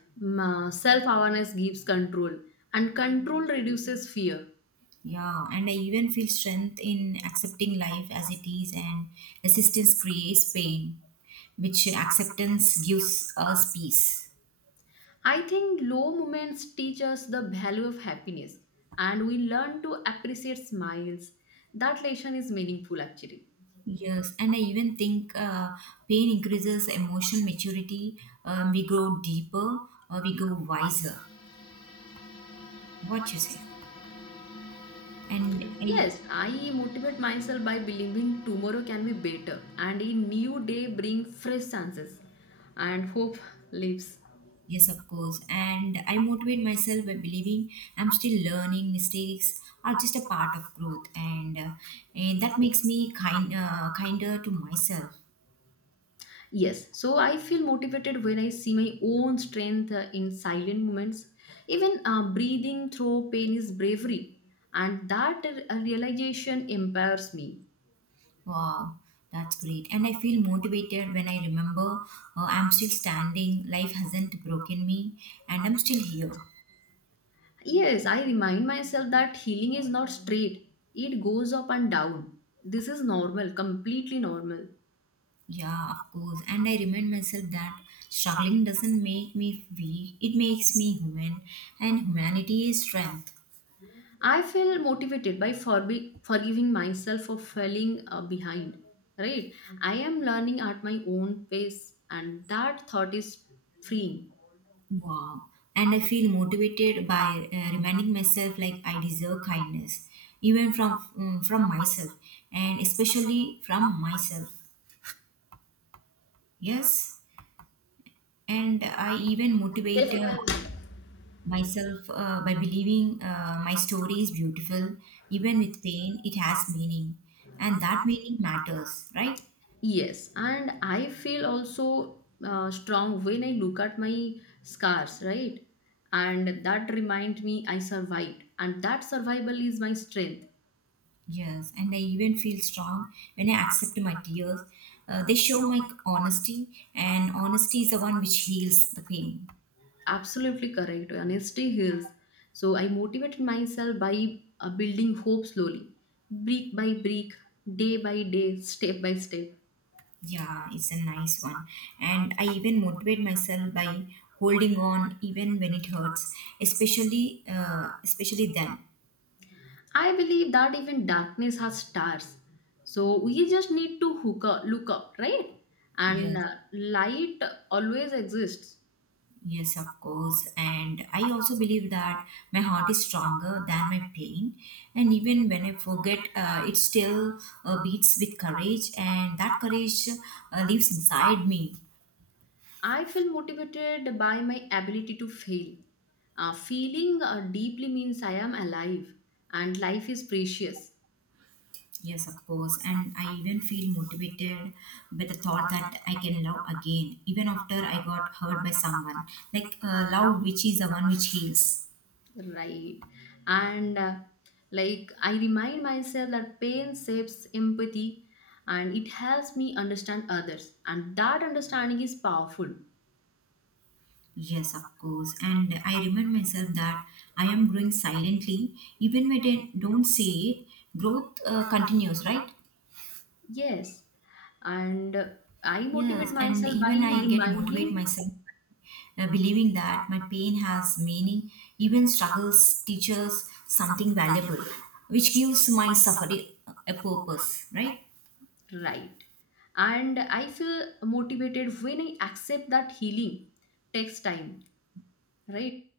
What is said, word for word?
Self awareness gives control, and control reduces fear. Yeah, and I even feel strength in accepting life as it is, and resistance creates pain, which acceptance gives us peace. I think low moments teach us the value of happiness, and we learn to appreciate smiles. That lesson is meaningful actually. Yes, and I even think uh, pain increases emotional maturity. Um, we grow deeper, uh, we grow wiser. What you say? And I, Yes, I motivate myself by believing tomorrow can be better, and a new day brings fresh chances, and hope lives. yes, of course. And I motivate myself by believing I'm still learning. Mistakes are just a part of growth, and uh, and that makes me kind, uh, kinder to myself. Yes, so I feel motivated when I see my own strength uh, in silent moments. Even uh, breathing through pain is bravery, and that uh, realization empowers me. Wow, that's great. And I feel motivated when I remember uh, I'm still standing. Life hasn't broken me, and I'm still here. Yes, I remind myself that healing is not straight, it goes up and down. This is normal, completely normal. Yeah, of course. And I remind myself that struggling doesn't make me weak, it makes me human, and humanity is strength. I feel motivated by forbi- forgiving myself for falling uh, behind. Right? I am learning at my own pace, and that thought is freeing. Wow. And I feel motivated by uh, reminding myself like I deserve kindness, even from mm, from myself, and especially from myself. Yes. And I even motivate uh, myself uh, by believing uh, my story is beautiful. Even with pain, it has meaning, and that meaning matters, right? Yes, and I feel also uh, strong when I look at my scars, right? And that remind me I survived, and that survival is my strength. Yes, and I even feel strong when I accept my tears. Uh, they show my honesty, and honesty is the one which heals the pain. Absolutely correct. Honesty heals. So I motivated myself by uh, building hope slowly, brick by brick, day by day, step by step. Yeah, it's a nice one. And I even motivate myself by holding on even when it hurts, especially uh, especially then. I believe that even darkness has stars. So we just need to hook up, look up, right? And Yes. uh, light always exists. Yes, of course. And I also believe that my heart is stronger than my pain. And even when I forget, uh, it still uh, beats with courage, and that courage uh, lives inside me. I feel motivated by my ability to fail. Uh, feeling uh, deeply means I am alive and life is precious. Yes, of course. And I even feel motivated by the thought that I can love again, even after I got hurt by someone. Like uh, love, which is the one which heals. Right. And uh, like I remind myself that pain shapes empathy and it helps me understand others. And that understanding is powerful. Yes, of course. And I remind myself that I am growing silently, even when I don't say it. Growth uh, continues, right? Yes. And uh, I motivate Yes, and myself by even I get motivate reminding. myself, uh, believing that my pain has meaning. Even struggles teach us something valuable, which gives my suffering a purpose, right? Right. And I feel motivated when I accept that healing takes time. Right.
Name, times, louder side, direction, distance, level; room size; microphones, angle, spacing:
voice 1, 0.0-2.4 2.7-4.4 15.2-18.5 19.0-21.2 21.7-23.4 35.9-42.3 42.6-44.1 56.3-64.2 64.7-67.6 77.6-80.6 80.9-82.3 82.6-84.7 93.8-98.8 99.2-101.7 102.1-103.3 103.8-104.2 119.9-120.7 127.5-127.6 129.8-132.1 132.4-134.4 134.7-135.5 136.1-140.4 150.1-152.1 152.5-154.3 154.6-155.8 156.3-157.3 157.7-159.5 169.6-172.3 172.9-175.5 176.0-178.7 192.8-195.8 196.4-199.1 199.5-200.8 212.3-214.2 214.7-218.2 218.7-222.7 233.5-233.9 234.3-235.3 235.6-237.9 248.7-249.1 249.7-253.4 253.9-254.6 255.5-255.7, left 3 dB, 60° left, 1.6 m, -29 dB
voice 2, 5.0-11.0 11.3-14.3 23.9-31.3 33.0-33.6 35.3-36.0 44.7-49.5 49.8-55.1 68.5-69.0 69.3-76.4 85.5-93.2 104.9-105.5 105.8-114.5 115.0-115.1 116.6-117.1 118.5-120.4 121.4-127.1 127.6-129.4 141.3-149.5 160.2-168.8 176.1-176.4 179.4-191.8 202.0-211.8 224.4-230.6 230.9-232.5 233.0-233.1 235.9-238.3 238.9-246.5 246.9-248.0, right 6 dB, 80° right, 0.7 m, -27 dB
sound 1, 30.8-41.3, left 2 dB, 25° left, 2.8 m, -47 dB
13.5 x 6.1 x 8.6 m
head